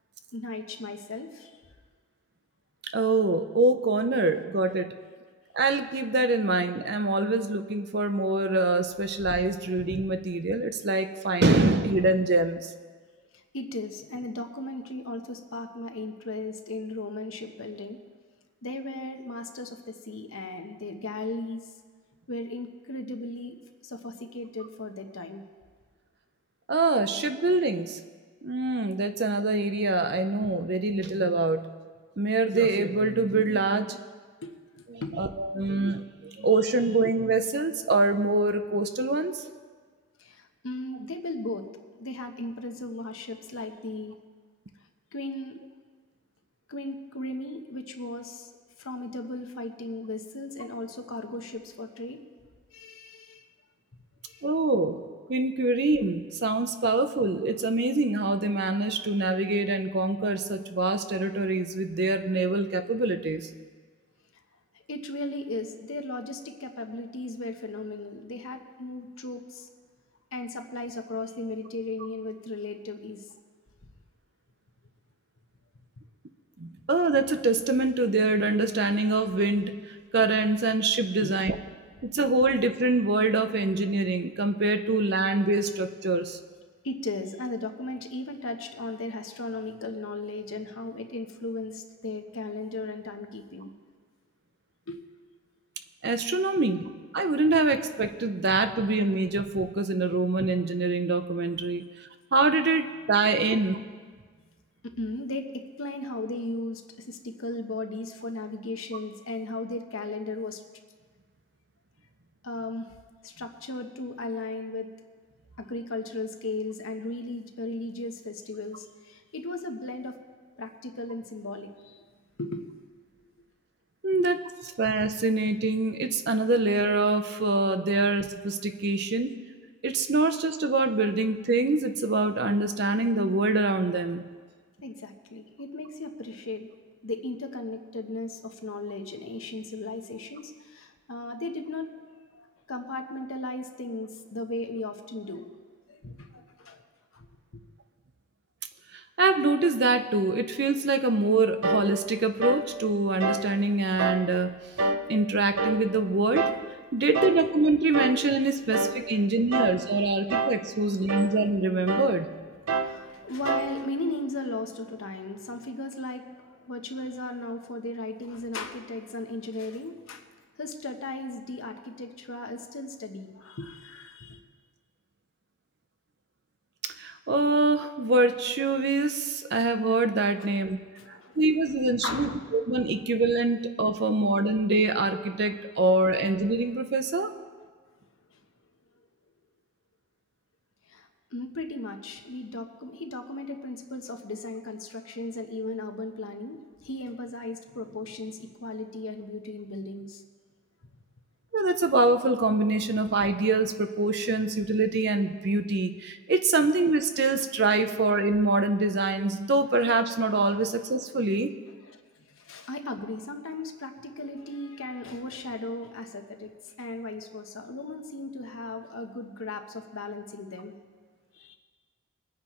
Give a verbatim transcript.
Night myself. Oh, oh, Connor, got it. I'll keep that in mind. I'm always looking for more uh, specialized reading material. It's like finding hidden gems. It is, and the documentary also sparked my interest in Roman shipbuilding. They were masters of the sea, and their galleys were incredibly sophisticated for their time. Ah, shipbuildings. Hmm, that's another area I know very little about. Were they able to build large um, ocean-going vessels or more coastal ones? Mm, they built both. They had impressive warships like the Queen Queen Creamy, which was formidable fighting vessels, and also cargo ships for trade. Oh, Queen Quirine sounds powerful. It's amazing how they managed to navigate and conquer such vast territories with their naval capabilities. It really is. Their logistic capabilities were phenomenal. They had moved troops and supplies across the Mediterranean with relative ease. Oh, that's a testament to their understanding of wind, currents, and ship design. It's a whole different world of engineering compared to land based structures. It is, and the document even touched on their astronomical knowledge and how it influenced their calendar and timekeeping. Astronomy. I wouldn't have expected that to be a major focus in a Roman engineering documentary. How did it tie in? Mm-mm. They explain how they used statistical bodies for navigations and how their calendar was um, structured to align with agricultural scales and relig- religious festivals. It was a blend of practical and symbolic. Hmm, that's fascinating. It's another layer of uh, their sophistication. It's not just about building things, it's about understanding the world around them. Exactly. It makes you appreciate the interconnectedness of knowledge in ancient civilizations. Uh, they did not compartmentalize things the way we often do. I've noticed that too. It feels like a more holistic approach to understanding and uh, interacting with the world. Did the documentary mention any specific engineers or architects whose names are remembered? While many names are lost to time, some figures like Virtues are now for their writings in architects and engineering. His treatise De Architectura is still studied. Uh, Virtuous, I have heard that name. He was essentially the Roman equivalent of a modern day architect or engineering professor. Mm, Pretty much. He, docu- he documented principles of design, constructions, and even urban planning. He emphasized proportions, equality, and beauty in buildings. Yeah, that's a powerful combination of ideals, proportions, utility, and beauty. It's something we still strive for in modern designs, though perhaps not always successfully. I agree. Sometimes practicality can overshadow aesthetics and vice versa. Romans seem to have a good grasp of balancing them.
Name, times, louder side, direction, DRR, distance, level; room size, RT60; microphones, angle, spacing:
voice 1, 0.3-1.6 13.3-18.0 18.6-21.6 22.3-23.5 23.8-25.4 34.4-35.3 36.3-36.5 40.2-41.7 42.0-44.2 45.1-45.6 46.7-48.5 48.8-52.2 52.7-53.5 54.3-54.5 64.9-69.7 70.3-73.2 81.2-81.3 86.8-93.7 94.9-95.0 96.6-96.8 101.8-101.9 104.8-110.6 112.4-112.9 113.2-114.9 115.6-120.2 120.6-122.0 122.4-122.7 124.1-124.3 134.8-136.7 137.0-142.0 142.3-145.6 145.9-146.8 147.1-147.3 158.8-158.9 159.1-159.3 159.6-159.8 160.1-160.2 160.8-161.2 162.8-170.3 170.6-174.4 181.0-181.7 182.0-182.4 188.3-188.4 190.9-200.2 211.8-220.7 221.3-221.6, left 2 dB, 80° left, 6 dB, 1.1 m, -36 dB
voice 2, 2.9-4.9 5.5-12.7 26.7-28.0 28.4-31.6 32.2-34.0 34.9-36.0 36.4-39.4 54.4-55.0 55.3-63.5 76.6-79.7 80.1-81.6 82.0-86.4 96.0-96.8 97.1-101.9 102.3-103.8 124.0-124.4 124.8-129.3 129.8-134.2 149.2-154.5 155.1-156.4 156.9-162.3 176.8-180.8 181.1-187.3 201.5-211.5, right 2 dB, 50° right, 9 dB, 0.7 m, -25 dB
sound 1, 151.6-151.9 152.4-152.7 153.2-153.5 154.0-154.3 154.8-155.1 155.6-155.9 156.4-156.7 157.1-157.4 157.9-158.2 158.7-159.0 159.5-159.8 160.3-160.6 161.1-161.4 161.9-162.2 162.7-163.0 163.5-163.8, right 3 dB, 90° right, 0.7 m, -27 dB
22.5 x 9.5 x 3.1 m, 1.5 s
head